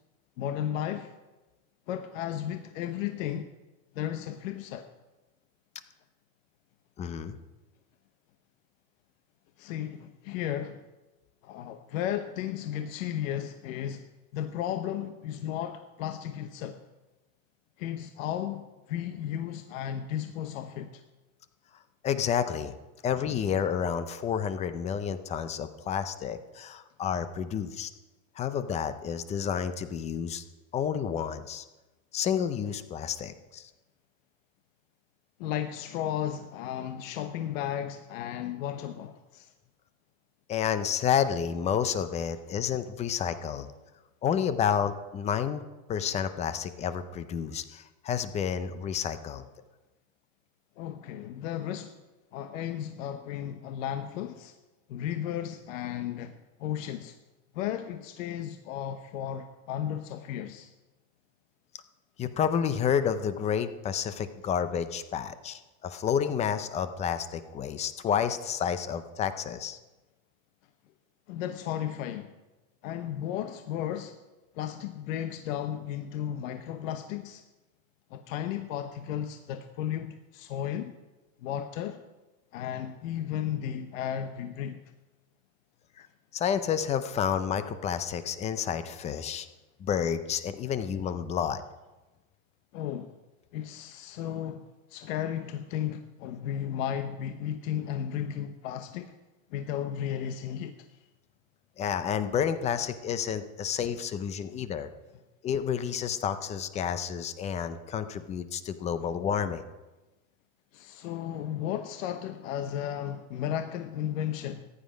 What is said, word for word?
modern life. But as with everything, there is a flip side. Mhm. See, here, uh, where things get serious is the problem is not plastic itself, it's how we use and dispose of it. Exactly. Every year, around four hundred million tons of plastic are produced. Half of that is designed to be used only once. Single use plastics. Like straws, um, shopping bags, and water bottles. And sadly, most of it isn't recycled. Only about nine percent of plastic ever produced has been recycled. Okay, the rest uh, ends up in uh, landfills, rivers, and oceans, where it stays uh, for hundreds of years. You probably heard of the Great Pacific Garbage Patch, a floating mass of plastic waste twice the size of Texas. That's horrifying. And what's worse, plastic breaks down into microplastics, uh, tiny particles that pollute soil, water, and even the air we breathe. Scientists have found microplastics inside fish, birds, and even human blood. Oh, it's so scary to think of we might be eating and drinking plastic without realizing it. Yeah, and burning plastic isn't a safe solution either. It releases toxic gases and contributes to global warming. So, what started as a miracle invention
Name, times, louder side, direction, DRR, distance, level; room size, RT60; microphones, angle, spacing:
voice 1, 0.4-1.2 1.9-3.5 3.9-4.9 9.6-10.8 11.4-14.0 14.3-16.8 17.8-21.0 35.4-39.5 50.8-51.9 52.3-54.5 54.9-57.1 57.5-60.7 71.3-72.3 72.8-74.1 74.5-77.4 78.1-80.9 81.4-82.0 82.5-84.8 92.7-93.1 93.5-94.6 94.9-99.1 99.5-101.0 110.7-114.7, left 10 dB, 65° left, 8 dB, 1.0 m, -34 dB
voice 2, 7.0-7.4 22.0-22.7 23.0-27.9 28.4-30.4 30.7-31.6 32.1-33.7 40.5-43.7 44.2-45.6 45.9-49.5 62.2-69.8 86.0-86.1 86.3-89.5 89.8-91.6 101.8-104.9 105.4-109.6, left 8 dB, 15° left, 12 dB, 0.4 m, -30 dB
14.5 x 10.5 x 5.0 m, 1.1 s
supercardioid pair, 145°, 43 cm